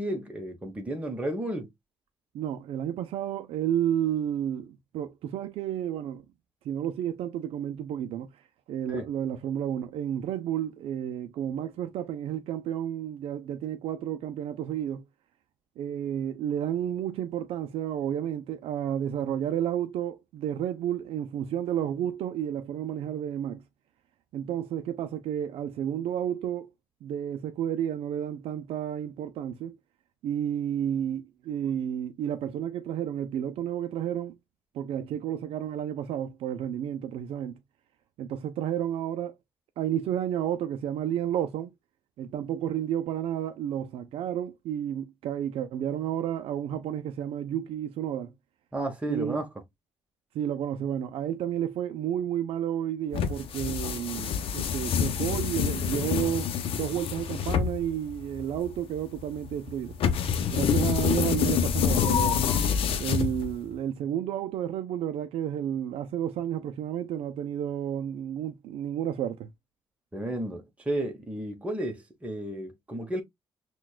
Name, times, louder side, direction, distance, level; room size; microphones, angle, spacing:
voice 1, 0.0-1.7 8.9-9.1 48.7-49.5 70.1-73.2, right 1 dB, 15° right, 1.0 m, -32 dB
voice 2, 2.3-6.2 6.6-15.0 15.8-23.6 24.3-26.7 27.0-29.8 30.2-34.4 34.7-37.6 38.2-39.3 39.8-41.7 42.2-48.3 49.1-49.4 50.3-59.9 60.5-62.4 63.0-69.5, right 10 dB, 85° right, 0.4 m, -31 dB
sound 1, 53.1-63.7, left 7 dB, 75° left, 0.6 m, -27 dB
5.9 x 2.3 x 2.3 m
cardioid pair, 95°, 9 cm